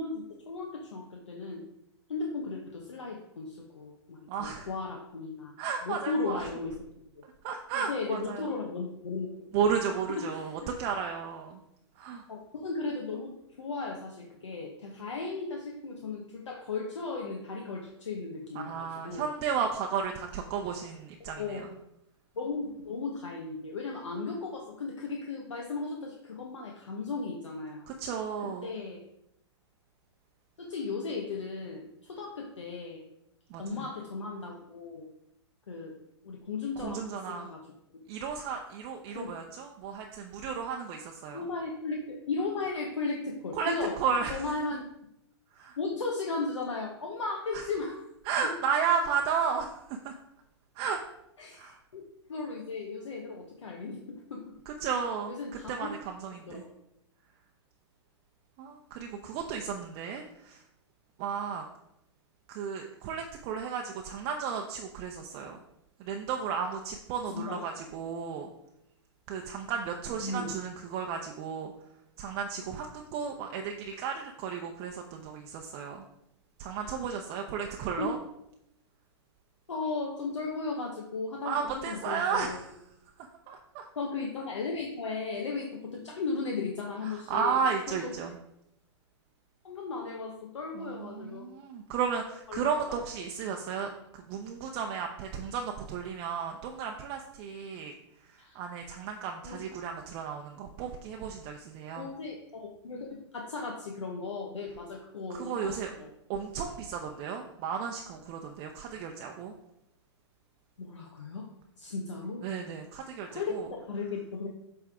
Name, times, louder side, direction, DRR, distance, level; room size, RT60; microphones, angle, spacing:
voice 1, 0.0-1.6 2.1-5.5 5.8-6.7 7.2-7.3 7.8-9.4 10.1-10.5 12.3-19.3 21.2-21.6 22.3-27.9 28.4-29.0 30.6-33.0 33.6-35.1 35.7-36.0 36.2-37.6 37.9-38.0 39.1-39.4 41.3-43.9 44.3-44.9 45.8-48.0 48.4-48.5 51.4-54.5 55.3-55.9 56.5-56.7 67.3-67.6 70.2-70.5 78.0-78.1 79.7-82.6 84.0-87.6 88.0-88.1 89.6-91.5 92.5-92.7 98.4-98.6 99.4-99.7 101.9-106.1 110.8-111.5 111.8-112.4 113.3-114.5, left 4 dB, 80° left, 0 dB, 1.0 m, -36 dB
voice 2, 4.3-4.7 5.6-6.5 7.4-8.5 9.5-11.6 12.0-12.2 18.5-21.7 27.9-28.7 33.5-33.8 36.8-37.5 38.1-41.4 43.6-44.4 45.5-45.8 47.5-47.6 48.2-50.1 50.8-51.0 51.6-51.8 54.7-55.3 55.7-56.6 58.6-60.6 61.2-61.6 62.5-65.6 66.0-68.5 69.3-71.7 72.2-76.0 76.6-78.2 81.4-82.7 83.5-83.9 87.0-88.4 90.7-97.9 98.3-102.1 105.3-105.9 106.3-109.5 112.4-113.7, right 6 dB, 35° right, 2 dB, 0.6 m, -33 dB
8.0 x 3.5 x 3.5 m, 0.81 s
hypercardioid pair, 120°, 15 cm